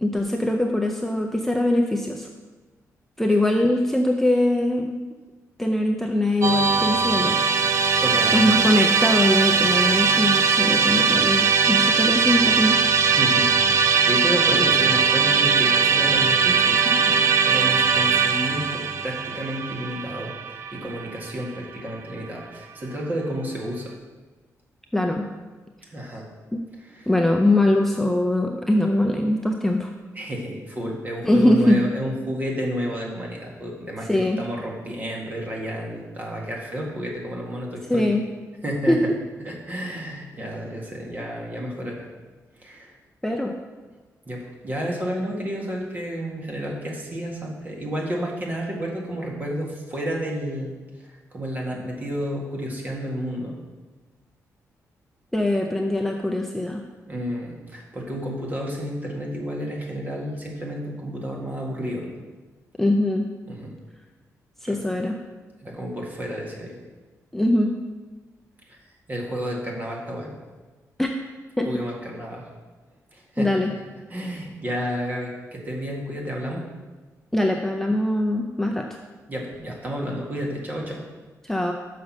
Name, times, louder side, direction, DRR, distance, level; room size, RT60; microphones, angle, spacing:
voice 1, 0.0-2.3 3.2-5.0 5.6-7.5 8.3-12.8 24.9-25.3 26.5-26.6 27.1-29.9 31.2-31.8 34.1-34.4 37.9-38.2 38.9-39.2 43.2-43.5 55.3-56.8 62.8-63.3 64.6-65.2 67.3-67.8 71.0-71.1 71.6-71.7 73.4-73.7 77.3-78.9 81.4-81.7, left 1 dB, 5° left, 2 dB, 0.5 m, -22 dB
Musical instrument, 6.4-21.6, right 5 dB, 55° right, 0.6 m, -20 dB
voice 2, 8.0-8.5 13.0-20.3 20.7-23.9 25.9-26.3 26.9-27.1 30.2-38.1 38.6-39.1 39.4-42.1 42.6-42.9 44.3-50.7 51.3-53.6 57.1-62.2 63.5-63.7 64.6-64.8 65.6-66.8 68.7-68.8 69.1-70.4 71.7-72.4 73.1-73.7 74.1-76.7 79.3-81.0, equal, 30° right, -1 dB, 1.7 m, -31 dB
6.2 x 5.8 x 6.1 m, 1.3 s
cardioid pair, 120°, 6 cm